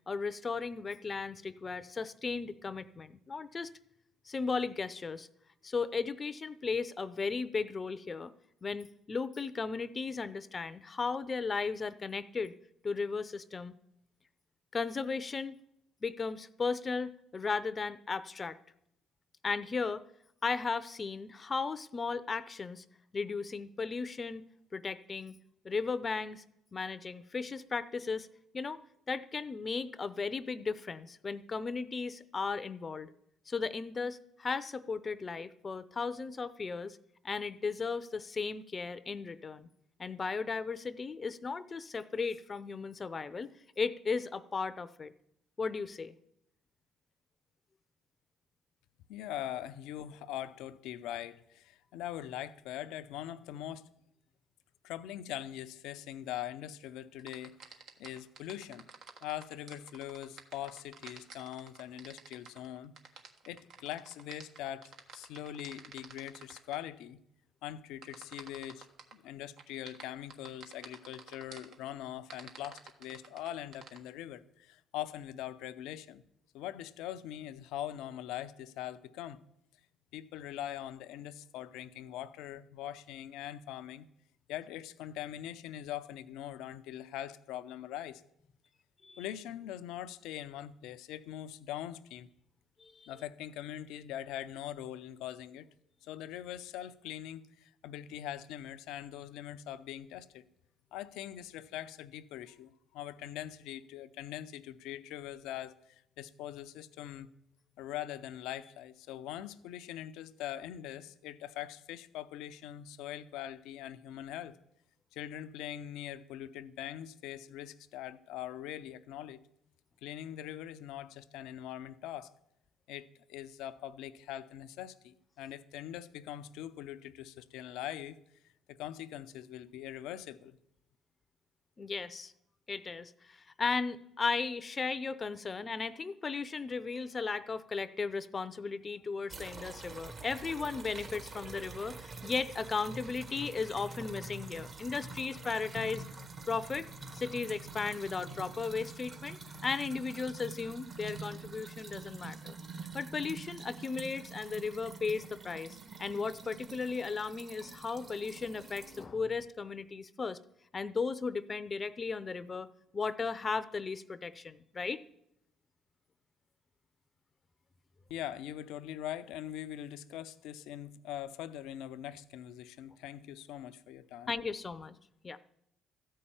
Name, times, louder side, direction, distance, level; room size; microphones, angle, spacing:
voice 1, 0.1-3.7 4.3-5.3 5.6-8.3 8.6-12.5 12.8-13.7 14.7-15.5 16.0-18.6 19.4-20.0 20.4-22.8 23.1-24.4 24.7-25.3 25.6-26.4 26.7-28.3 28.5-28.8 29.1-33.1 33.5-37.0 37.2-39.7 40.0-43.5 43.8-45.1 45.6-46.1 89.0-89.2 131.8-132.3 132.7-146.0 146.5-146.9 147.1-152.5 152.9-160.4 160.7-162.7 162.9-165.0 174.3-175.0 175.2-175.4, left 4 dB, 35° left, 0.6 m, -36 dB
voice 2, 49.1-53.8 54.8-58.9 59.2-62.9 63.5-67.2 67.6-68.9 69.1-76.2 76.5-79.4 80.1-84.1 84.5-88.2 89.2-92.3 93.1-95.7 96.0-100.5 100.9-107.3 107.8-114.6 115.1-119.4 120.0-122.3 122.9-128.2 128.7-130.6 168.1-174.4, left 12 dB, 80° left, 0.6 m, -42 dB
sound 1, 57.2-66.8 68.0-69.1 69.6-71.7 72.3-74.0, right 5 dB, 70° right, 1.4 m, -51 dB
sound 2, 139.3-159.1, right 4 dB, 40° right, 1.5 m, -46 dB
13.5 x 5.6 x 8.7 m
supercardioid pair, 70°, 0 cm